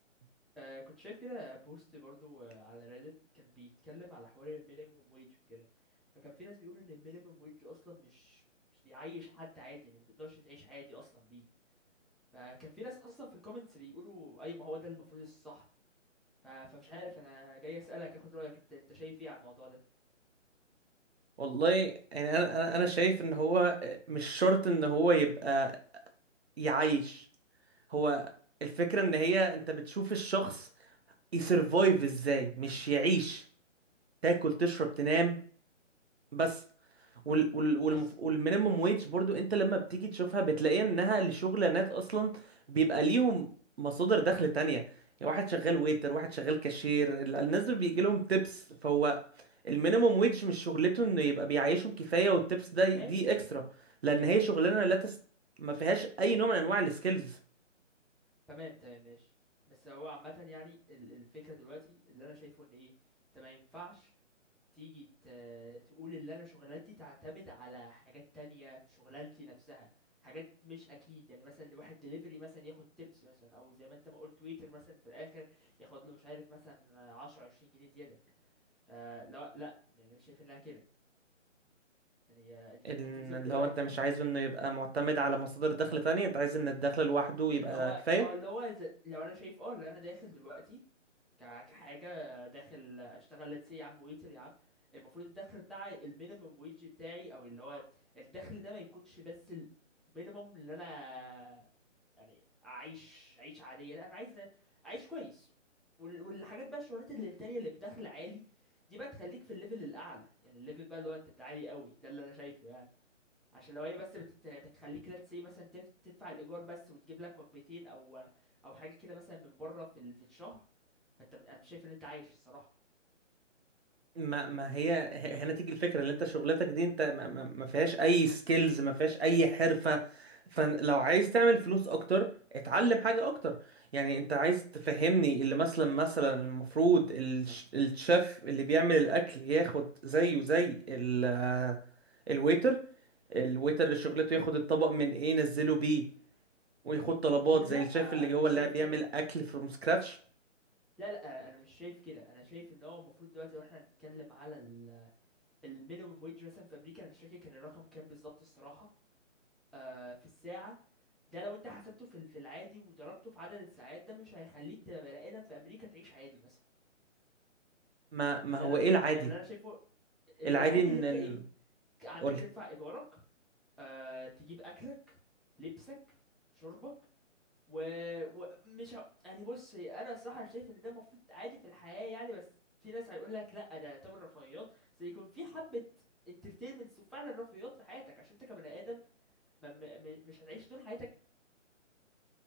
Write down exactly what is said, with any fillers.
آه كنت شايف كده بوست برضو آه على ريدت كان بيتكلم على حوار المينيمم ويج وكده. فكان في ناس بيقول ان المينيمم ويج اصلا مش مش بيعيش حد عادي، يعني متقدرش تعيش عادي اصلا بيه. فكان في ناس اصلا في الكومنتس بيقولوا اي ما هو ده المفروض الصح. ف- فمش عارف، انا جاي اسالك اخد رايك، انت انت شايف ايه على الموضوع ده؟ والله يعني انا انا أنا شايف ان هو مش شرط ان هو يبقى يعيش. هو الفكرة ان هي انت بتشوف الشخص يسرفايف ازاي، مش يعيش. تاكل تشرب تنام بس. وال وال وال بس. والمينيموم ويج برضو انت لما بتيجي تشوفها بتلاقي انها لشغلانات اصلا بيبقى ليهم مصادر دخل تانية. يعني واحد شغال ويتر، واحد شغال كاشير، ال- الناس دول بيجي لهم تيبس. فهو المينيموم ويج مش شغلته انه يبقى بيعيشهم كفاية، والتيبس ده دي ماشي. اكسترا. لان هي شغلانة لا تس... ما فيهاش اي نوع من انواع السكيلز. تمام تمام ماشي. بس هو عامة يعني ال- الفكرة دلوقتي اللي أنا شايفه إن إيه، أنت ما ينفعش تيجي ت- تقول إن أنا شغلانتي تعتمد على حاجات تانية في شغلانتي نفسها، حاجات مش أكيد. يعني مثلا واحد دليفري مثلا ياخد تيبس مثلا، أو زي ما أنت ما قلت ويتر مثلا في الآخر ياخد له مش عارف مثلا عشرة عشرين جنيه زيادة. فلا لا، يعني مش شايف إنها كده. يعني أنت أنت ان تقصد اللي هو انت دلوقتي. مش عايزه انه يبقى معتمد على مصادر دخل تانية، انت عايز ان الدخل لوحده اللي يبقى هو ما هو كفاية. اللي هو ز- لو انا شايف اه اللي انا داخل دلوقتي ك- كحاجه داخل اشتغل ليتس سي يا عم ويتر يا عم، المفروض الدخل بتاعي المينيمم ويج بتاعي، او اللي هو الدخل ده ما يكونش بس المينيمم اللي انا يعني اعيش عيش عاديه. لا انا عايز اعيش كويس. وال- والحاجات بقى الشغلات اللي التانية اللي بدخل عالي دي بقى تخليك في الليفل الاعلى، يعني الليفل بقى اللي هو انت عالي قوي، ده اللي انا شايفه يعني. عشان لو هي بس بت- بتخليك لا تسي مثلا تف- تدفع الايجار بس وتجيب لك وجبتين او او حاجه كده مثلا من بره في ال- في الشهر، فانت انا شايف ان انت عايش الصراحه. ما ما هي ه- هنا تيجي الفكره اللي انت شغلتك دي انت ما, ما ما فيهاش اي سكيلز، ما فيهاش اي حرفه. فلو عايز تعمل فلوس اكتر اتعلم حاجه اكتر. يعني انت عايز تفهمني اللي مثلا مثلا المفروض الش- الشيف اللي بيعمل الاكل ياخد زيه زي ال- الويتر. الويتر اللي شغلته ياخد الطبق من ايه ينزله بيه، وياخد طلبات زي الشيف لا اللي انا هو مش اللي شايف بيعمل كده. اكل فروم سكراتش. لا لا انا مش شايف كده. انا شايف ان هو المفروض دلوقتي لو احنا هنتكلم على المينيمم ويج مثلا في امريكا، انا مش فاكر كان الرقم كام بالظبط الصراحه، آه في الساعه. ده لو انت حسبته في ال- في العادي وضربته في عدد الساعات، ده مش هيخليك تبقى بني ادم في امريكا تعيش عادي مثلا. ما ما اللي هو انا ايه يعني اللي العادي؟ انا شايفه العادي العادي ان ان انت ايه، عندك قول. تدفع ايجارك، آه، تجيب اكلك، لبسك، شربك، و- ومش ه... يعني بص هي انا الصراحه شايف ان ده المفروض عادي في الحياه يعني. بس في ناس هيقول لك لا ده يعتبر رفاهيات، بس يكون في حبه انترتينمنتس وفعلا رفاهيات في حياتك، عشان انت كبني ادم ما م... م... مش هتعيش طول حياتك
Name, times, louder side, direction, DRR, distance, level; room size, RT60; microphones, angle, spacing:
voice 1, 0.6-5.6 6.2-8.4 8.8-11.4 12.3-15.7 16.4-19.8 37.9-38.1 52.9-53.7 58.5-59.3 59.7-62.9 63.3-64.1 64.7-69.9 70.2-78.2 78.9-80.8 82.3-83.9 87.6-90.8 91.4-94.5 94.9-97.8 98.1-99.6 100.1-101.7 102.2-102.4 102.6-104.5 104.8-105.5 106.0-108.4 108.9-112.9 113.5-118.3 118.6-120.6 121.3-122.7 147.5-149.0 151.0-155.1 155.6-158.9 159.7-160.8 161.3-166.6 168.5-169.8 170.4-171.4 172.0-173.2 173.8-175.2 175.6-175.9 176.5-176.9 177.7-182.4 182.8-185.8 186.3-189.0 189.6-191.0, left 1 dB, ahead, -6 dB, 0.3 m, -47 dB
voice 2, 21.4-25.7 26.6-27.2 27.9-28.3 28.6-30.7 31.3-33.4 34.2-35.4 36.3-36.6 37.3-42.3 42.7-43.5 43.8-44.8 45.2-49.2 49.6-53.6 54.0-55.1 55.6-57.4 82.8-88.2 124.2-132.3 132.6-133.6 133.9-141.8 142.3-142.8 143.3-146.0 146.8-150.2 168.1-169.2 170.4-171.3 172.2-172.4, right 3 dB, 55° right, 4 dB, 0.5 m, -29 dB
2.7 x 2.1 x 2.6 m, 0.44 s
hypercardioid pair, 170°, 38 cm